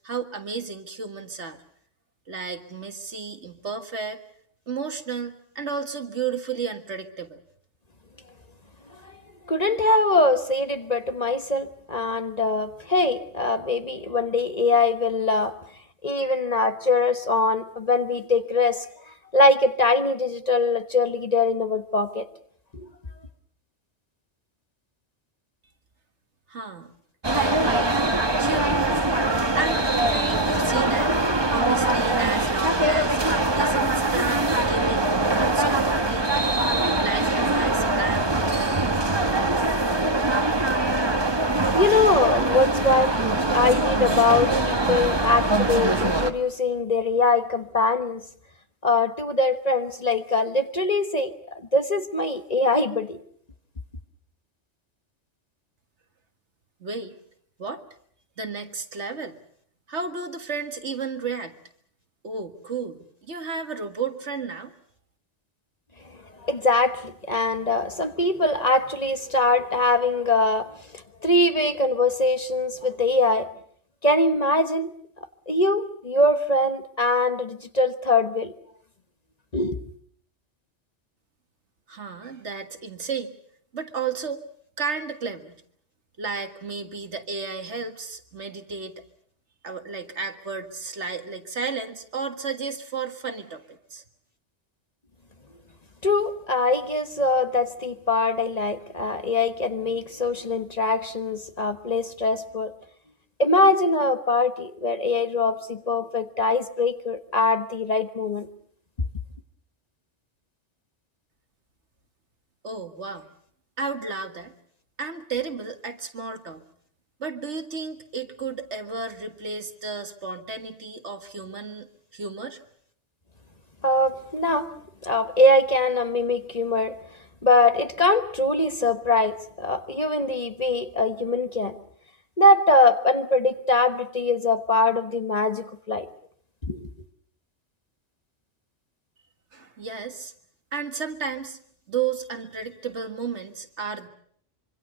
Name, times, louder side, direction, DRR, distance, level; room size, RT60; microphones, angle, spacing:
voice 1, 0.0-1.6 2.3-4.2 4.7-7.4 26.5-26.9 27.3-28.0 28.4-29.1 29.5-31.1 31.5-35.1 35.4-36.3 37.0-38.9 56.8-57.1 57.6-57.8 58.4-59.4 59.9-61.6 62.2-64.7 81.9-83.3 83.7-84.4 84.8-85.6 86.2-89.0 89.6-94.0 112.6-113.3 113.8-114.5 115.0-116.6 117.2-122.6 139.5-140.3 140.7-141.6 141.9-144.1, right 5 dB, 70° right, 7 dB, 2.0 m, -32 dB
voice 2, 9.5-15.5 16.0-18.8 19.3-22.2 22.7-22.9 41.7-43.2 43.5-48.2 48.8-51.3 51.7-53.2 66.4-70.7 71.2-73.5 74.0-74.9 75.5-78.5 79.5-79.8 96.0-102.7 103.4-108.5 123.8-124.7 125.0-126.9 127.4-131.7 132.4-136.0 136.7-136.9, left 2 dB, 35° left, 9 dB, 1.3 m, -22 dB
sound 1, 27.2-46.3, right 2 dB, 20° right, 1.3 m, -23 dB
25.5 x 24.5 x 6.8 m, 0.63 s
omnidirectional pair, 1.2 m